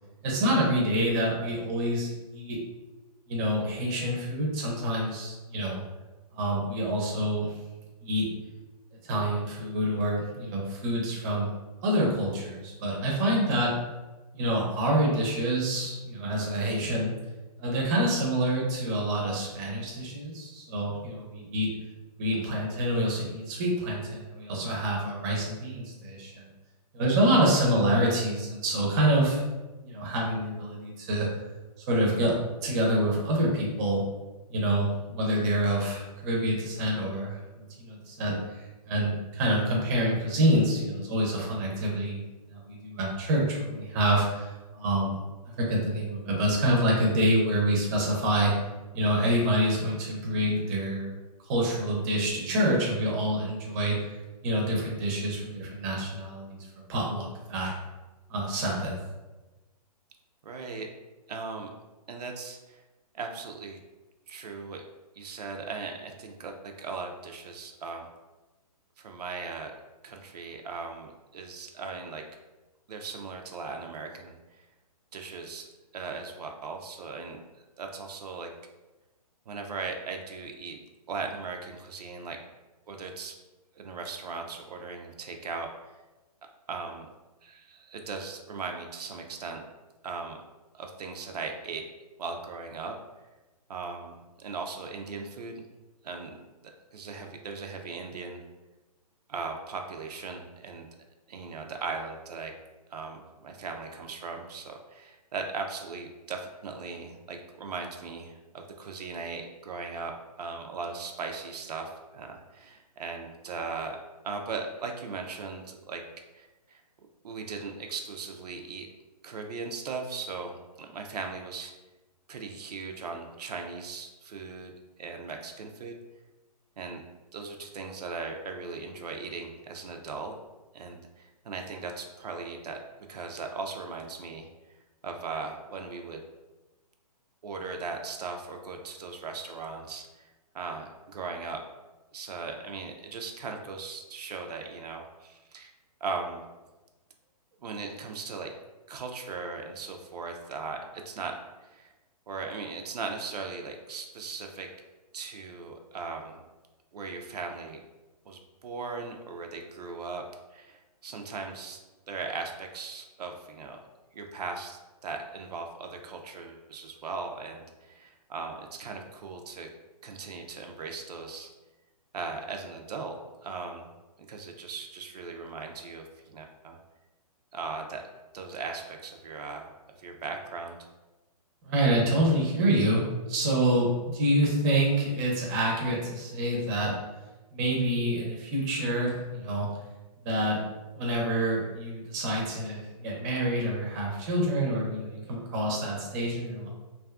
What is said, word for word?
It's not every day that we always eat, you know, Haitian food. Sometimes, you know, um, we also eat Italian food or, you know, foods from other cultures. But I find that, you know, our dishes, you know, as a Haitian, uh, they're kind of similar to a lot of Spanish dishes. So, you know, we eat green plantain, we also eat sweet plantain, and we also have a rice and beans dish. And you know, there's a lot of similarities. And so, kind of, you know, having the ability to sort of get together with other people, you know, whether they're of Caribbean descent or Latino descent, and kind of comparing cuisines, you know, it's always a fun activity that we do at church when we have, um, I forget the name of it, but it's kind of like a day where we specify, you know, everybody is going to bring their cultural dish to church, and we all enjoy, you know, different dishes from different nationalities for potluck that uh, Sabbath. Right. Um, and that's absolutely true what you said. I, I think uh, like a lot of dishes um from my uh country um is I mean like they're similar to Latin American dishes uh, as well. So and that's also like whenever I, I do eat Latin American cuisine, like whether it's in restaurants or ordering takeout, um, it does remind me to some extent um, of things that I ate while growing up, um, and also Indian food. And there's a heavy there's a heavy Indian uh, population, and you know the island that I um, my family comes from. So that absolutely definitely like reminds me of the cuisine I ate growing up. Um, a lot of spicy stuff, uh, and uh, uh, but like you mentioned, like we didn't exclusively eat Caribbean stuff, so my family was pretty huge on Chinese food and Mexican food. And those are two things that I, I really enjoy eating as an adult. And and I think that's partly that because that also reminds me of uh, when we would order that stuff or go to those restaurants uh, growing up. So I mean, it just kind of goes to show that you know um, when it comes to like culture and so forth, uh, it's not, or I mean, it's not necessarily like specific to um, where your family was born or where they grew up. Sometimes there are aspects of you know your past that involve other cultures as well, and um, it's kind of cool to continue to embrace those uh, as an adult um, because it just just really reminds you of you know uh, that those aspects of your uh, of your background. Right, I totally hear you. So, do you think it's accurate to say that maybe in the future, you know, that whenever you decide to get married or have children, or you know, you come across that stage in your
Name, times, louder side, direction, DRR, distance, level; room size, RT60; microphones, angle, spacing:
voice 1, 0.2-2.6 3.3-5.8 6.3-7.5 8.0-8.3 9.0-11.5 11.8-13.7 14.3-17.1 17.6-21.7 22.2-26.5 26.9-29.4 29.8-31.3 31.9-34.0 34.5-37.4 37.8-42.2 42.5-45.2 45.6-48.5 48.9-51.1 51.5-54.1 54.4-56.6 56.9-57.7 58.3-59.0 181.6-186.9 187.5-189.7 190.2-190.6 191.0-196.7, right 1 dB, 30° right, -2 dB, 0.6 m, -27 dB
voice 2, 60.4-60.9 61.3-61.7 62.1-62.8 63.1-63.8 64.3-64.8 65.2-68.1 69.0-69.7 70.0-72.2 72.9-74.6 75.1-75.7 75.9-77.4 77.8-78.5 79.5-80.8 81.1-82.4 82.9-83.4 83.7-85.9 86.7-87.1 87.4-89.6 90.0-90.4 90.7-91.9 92.2-93.0 93.7-95.6 96.0-96.4 96.9-98.4 99.3-100.9 101.3-102.5 102.9-114.0 114.2-116.0 116.3-116.8 117.2-118.9 119.2-121.7 122.3-124.7 125.0-126.0 126.8-127.0 127.3-130.4 130.7-132.8 133.1-134.5 135.0-136.2 137.4-141.6 142.1-145.7 146.0-146.4 147.6-148.5 148.9-151.3 151.6-151.9 152.3-154.7 155.1-156.4 156.9-157.8 158.3-160.2 160.5-161.8 162.1-163.8 164.1-169.7 170.0-171.5 172.1-173.9 174.3-176.8 177.5-178.0 178.3-179.7 180.0-180.8, right 4 dB, 85° right, 3 dB, 0.4 m, -38 dB
2.5 x 2.3 x 2.3 m, 1.1 s
hypercardioid pair, 145°, 20 cm